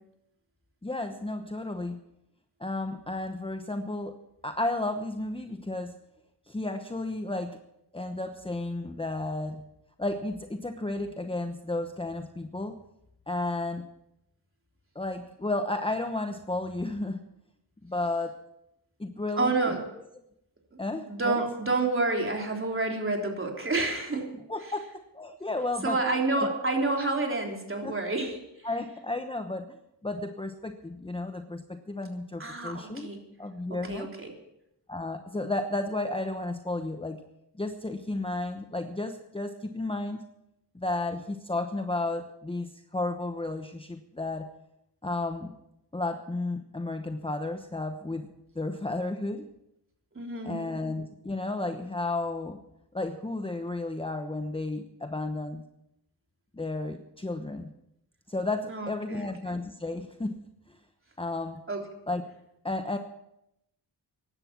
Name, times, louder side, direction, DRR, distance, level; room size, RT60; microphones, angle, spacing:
voice 1, 0.8-2.0 2.6-4.1 4.4-5.9 6.5-7.6 7.9-9.6 10.0-12.7 13.3-13.9 14.9-17.2 17.8-18.4 19.0-19.5 20.8-21.4 24.5-24.9 25.1-26.0 26.4-26.5 27.8-27.9 28.6-29.8 30.0-33.1 33.4-34.1 34.9-37.2 37.6-40.2 40.7-44.5 45.0-45.5 45.9-48.3 48.5-49.4 50.4-52.6 52.9-55.6 56.5-57.7 58.3-60.4 61.2-61.6 62.1-62.2 62.6-63.0, left 2 dB, 15° left, 6 dB, 1.0 m, -32 dB
voice 2, 19.4-19.8 21.1-24.3 24.6-24.7 25.8-28.7 32.4-33.2 33.7-34.3 50.2-50.7 58.7-59.6 61.7-61.8, right 3 dB, 30° right, 1 dB, 3.6 m, -29 dB
15.5 x 11.5 x 6.0 m, 0.84 s
cardioid pair, 80°, 41 cm